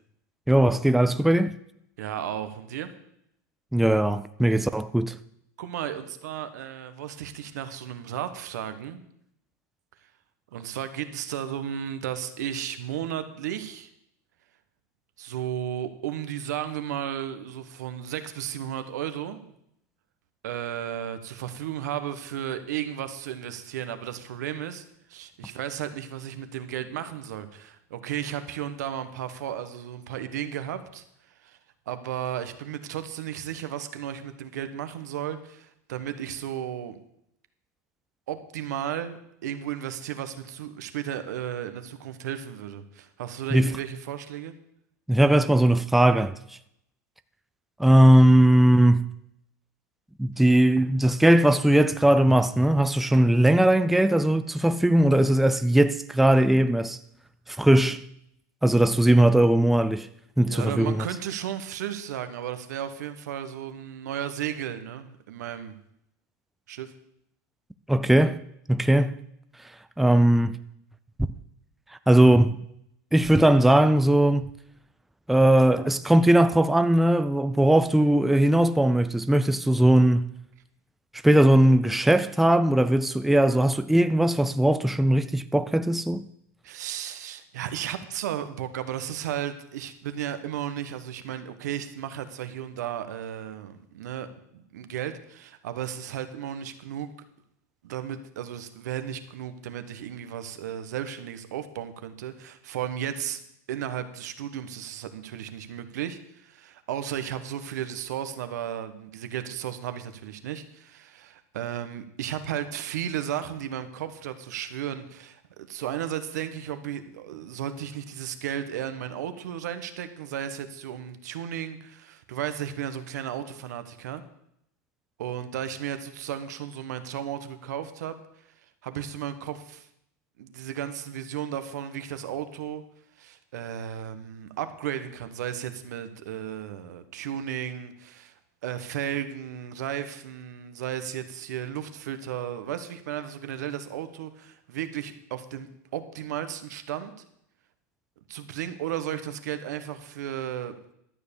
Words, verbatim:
Jo, was geht? Alles gut bei dir? Ja, auch. Und dir? Ja, ja, mir geht's auch gut. Guck mal, und zwar äh, wollte ich dich nach so einem Rat fragen. Und zwar geht es darum, dass ich monatlich so um die, sagen wir mal, so von sechshundert bis siebenhundert Euro äh, zur Verfügung habe, für irgendwas zu investieren. Aber das Problem ist, ich weiß halt nicht, was ich mit dem Geld machen soll. Okay, ich habe hier und da mal ein paar Vor also so ein paar Ideen gehabt. Aber ich bin mir trotzdem nicht sicher, was genau ich mit dem Geld machen soll, damit ich so optimal irgendwo investiere, was mir zu, später äh, in der Zukunft helfen würde. Hast du da Die, F- irgendwelche Vorschläge? ich habe erstmal so eine Frage an dich. Ähm, die, das Geld, was du jetzt gerade machst, ne, hast du schon länger dein Geld also zur Verfügung oder ist es erst jetzt gerade eben erst frisch? Also, dass du siebenhundert Euro monatlich zur Ja, man Verfügung hast. könnte schon frisch sagen, aber das wäre auf jeden Fall so ein neuer Segel, ne? In meinem Schiff. Okay, okay. Ähm, also, ich würde dann sagen, so. Äh, es kommt je nach drauf an, ne, worauf du äh, hinausbauen möchtest. Möchtest du so ein später so ein Geschäft haben oder willst du eher so, hast du irgendwas, was worauf du schon richtig Bock hättest so? Ja, ich habe zwar Bock, aber das ist halt, ich bin ja immer noch nicht, also ich meine, okay, ich mache ja zwar hier und da äh, ne, Geld, aber es ist halt immer noch nicht genug, damit, also es wäre nicht genug, damit ich irgendwie was äh, Selbstständiges aufbauen könnte. Vor allem jetzt innerhalb des Studiums ist es halt natürlich nicht möglich, außer ich habe so viele Ressourcen, aber diese Geldressourcen habe ich natürlich nicht. Ähm, ich habe halt viele Sachen, die in meinem Kopf dazu schwören. Zu einerseits denke ich, ob ich, sollte ich nicht dieses Geld eher in mein Auto reinstecken, sei es jetzt so um Tuning. Du weißt ja, ich bin ja so ein kleiner Autofanatiker. Und da ich mir jetzt sozusagen schon so mein Traumauto gekauft habe, habe ich so in meinem Kopf diese ganzen Visionen davon, wie ich das Auto ähm, upgraden kann. Sei es jetzt mit äh, Tuning, äh, Felgen, Reifen, sei es jetzt hier Luftfilter. Weißt du, wie ich meine? Einfach so generell das Auto wirklich auf dem optimalsten Stand zu bringen, oder soll ich das Geld einfach für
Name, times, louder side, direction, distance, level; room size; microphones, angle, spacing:
voice 1, 0.5-1.5 3.7-5.2 43.5-43.7 45.1-46.4 47.8-49.1 50.2-57.0 57.6-58.0 58.6-60.1 60.4-61.1 67.9-68.4 68.7-69.2 70.0-70.6 72.1-72.6 73.1-74.5 75.3-80.3 81.2-86.2, right 1 dB, ahead, 0.4 m, -19 dB
voice 2, 2.0-2.9 4.5-4.7 5.6-9.0 10.5-13.9 15.2-19.5 20.4-24.8 25.1-31.0 31.4-31.6 31.9-37.0 38.3-44.5 60.5-65.8 66.7-66.9 86.6-97.1 97.8-103.4 103.7-124.2 125.2-128.2 128.8-129.9 130.4-132.8 133.2-138.3 138.6-147.1 148.3-150.8, right 10 dB, 85° right, 1.2 m, -34 dB
12.5 x 6.8 x 7.0 m
supercardioid pair, 120°, 9 cm